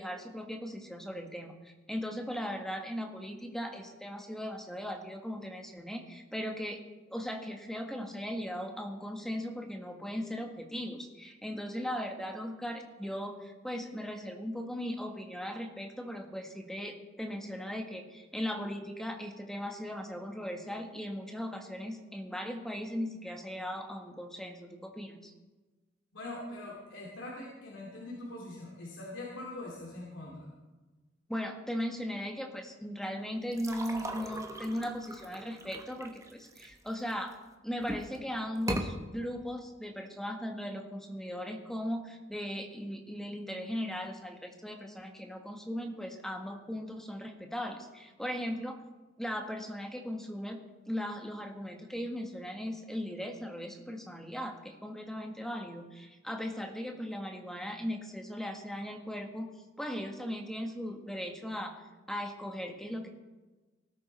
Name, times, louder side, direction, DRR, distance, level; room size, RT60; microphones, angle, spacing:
voice 1, 0.0-6.8 7.1-25.3 31.3-37.3 37.6-48.8 49.2-50.6 50.9-59.5 59.8-61.7 62.1-63.2, equal, ahead, 3 dB, 1.5 m, -38 dB
voice 2, 26.1-30.5, left 2 dB, 85° left, -3 dB, 2.6 m, -43 dB
sound 1, 33.5-37.3 37.8-38.2 38.6-38.9, right 1 dB, 15° right, 1.2 m, -38 dB
19.0 x 12.5 x 4.2 m, 1.2 s
head